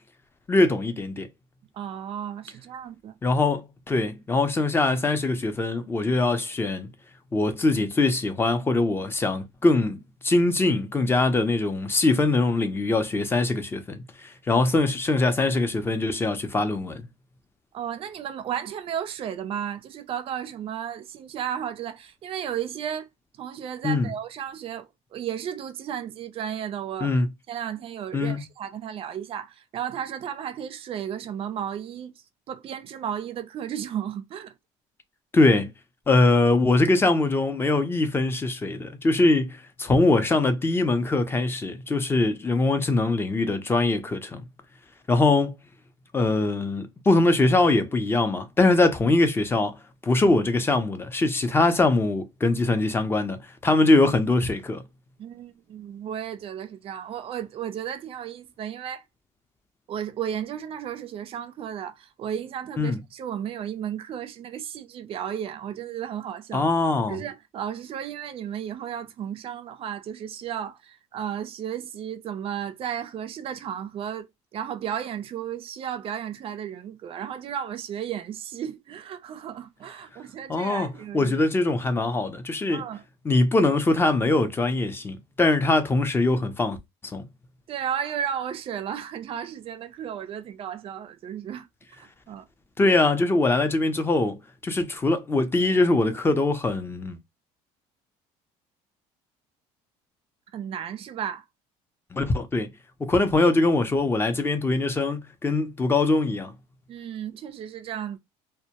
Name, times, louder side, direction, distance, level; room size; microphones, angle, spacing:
voice 1, 0.5-1.3 3.2-6.9 7.3-17.1 23.8-24.1 27.0-27.3 28.1-28.4 35.3-35.7 36.1-44.4 45.1-45.5 46.1-49.8 50.0-54.8 62.8-63.0 66.5-67.2 80.5-80.9 81.1-82.8 83.2-86.8 87.1-87.2 92.8-97.2 102.1-102.7 103.0-106.5, left 2 dB, 15° left, 0.5 m, -22 dB
voice 2, 1.7-3.2 17.7-23.1 23.4-27.1 27.5-32.1 32.5-34.5 55.2-59.0 59.9-66.7 67.1-74.3 74.5-81.3 82.7-83.0 87.7-91.7 92.0-92.4 100.5-101.4 106.9-108.2, right 9 dB, 45° right, 0.5 m, -34 dB
2.2 x 2.1 x 2.8 m
cardioid pair, 115°, 14 cm